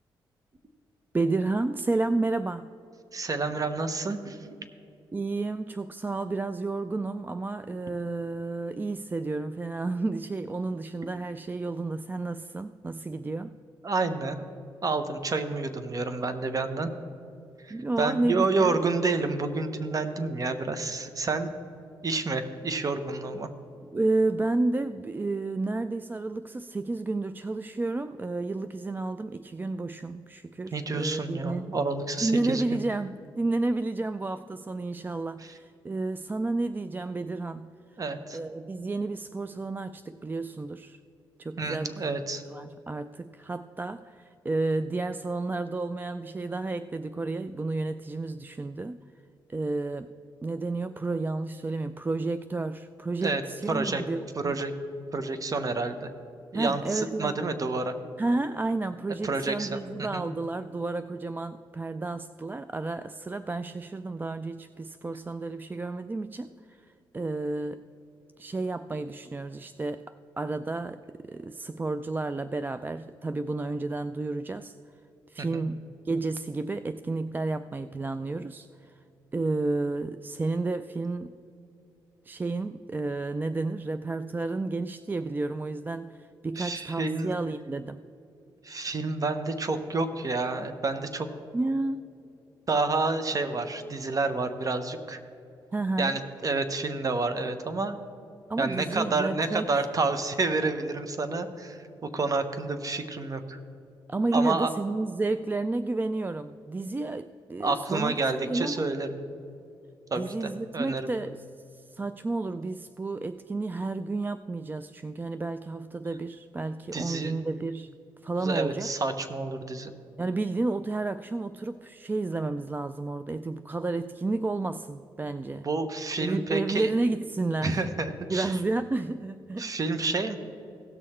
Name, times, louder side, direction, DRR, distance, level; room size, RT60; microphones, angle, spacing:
voice 1, 1.1-2.7 5.1-13.6 17.7-18.8 23.9-31.8 32.1-37.7 38.3-41.0 41.4-42.1 42.5-49.0 49.5-50.1 50.4-54.6 56.5-57.4 58.2-66.8 67.1-67.8 68.4-74.7 75.3-78.9 79.3-81.4 82.2-88.0 91.5-92.2 95.7-96.2 98.5-99.9 104.1-108.9 110.1-111.4 111.7-117.9 118.2-118.9 120.2-125.7 126.2-127.9 128.3-129.7, right 3 dB, 20° right, 12 dB, 0.3 m, -31 dB
voice 2, 3.1-4.4 13.8-14.4 14.8-16.9 17.7-21.5 22.0-23.5 30.7-32.6 38.0-38.4 41.6-42.4 53.2-53.4 53.7-54.0 54.4-54.7 55.1-56.1 56.5-57.9 59.2-60.3 75.5-75.7 86.6-87.3 88.6-91.3 92.7-95.2 96.0-98.0 98.6-103.6 104.3-104.7 107.6-109.1 110.1-111.1 116.9-117.3 118.4-119.9 125.6-126.9 127.6-128.5 129.6-130.4, right 3 dB, 40° right, 9 dB, 1.0 m, -29 dB
16.5 x 6.4 x 4.4 m, 2.7 s
supercardioid pair, 60°, 9 cm